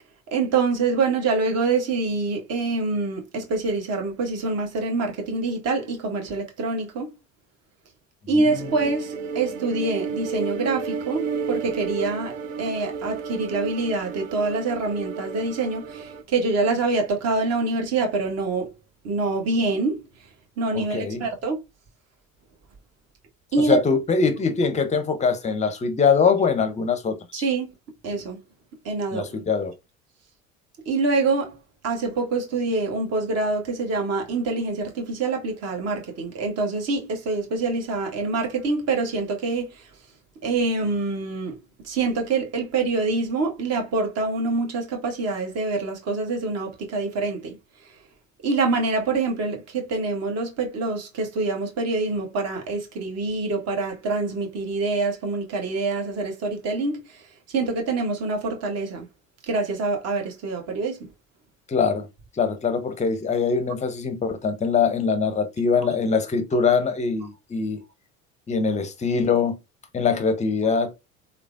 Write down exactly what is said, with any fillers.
Entonces, bueno, ya luego decidí em, especializarme, pues hice un máster en marketing digital y comercio electrónico. Y después estudié diseño gráfico porque quería eh, adquirir la habilidad de todas las herramientas de diseño que yo ya las había tocado en la universidad, pero no, no bien, no a Ok. nivel experto. O Y sea, de- tú, ¿y, y en qué te enfocaste? ¿En la suite de Adobe o en algunas otras? sí, eso, en En la Adobe. suite de Adobe. Y luego, hace poco estudié un posgrado que se llama Inteligencia Artificial aplicada al marketing. Entonces sí, estoy especializada en marketing, pero siento que, em, siento que el, el periodismo le aporta a uno muchas capacidades de ver las cosas desde una óptica diferente. Y la manera, por ejemplo, que tenemos los, pe- los que estudiamos periodismo para escribir o para transmitir ideas, comunicar ideas, hacer storytelling, siento que tenemos una fortaleza gracias a haber estudiado periodismo. Claro, claro, claro, porque ahí ahí hay un énfasis importante en la, en la narrativa, en la, en la escritura y, y- y en el estilo, en la creatividad.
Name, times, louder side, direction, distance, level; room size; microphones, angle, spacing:
voice 1, 0.3-7.1 8.3-18.7 19.0-20.0 20.6-21.6 23.5-23.8 27.3-27.7 28.0-28.4 28.8-29.3 30.9-31.6 31.8-39.9 40.4-41.6 41.8-47.6 48.4-57.2 57.5-59.1 59.5-61.1 65.8-65.9 70.7-70.8, right 3 dB, 40° right, 1.1 m, -25 dB
voice 2, 8.4-8.7 20.7-21.2 23.6-27.2 29.1-29.7 61.7-62.1 62.4-67.8 68.5-69.6 69.9-70.9, left 5 dB, 20° left, 0.6 m, -23 dB
sound 1, 8.5-16.2, right 5 dB, 70° right, 0.7 m, -32 dB
3.2 x 2.0 x 2.4 m
hypercardioid pair, 70°, 39 cm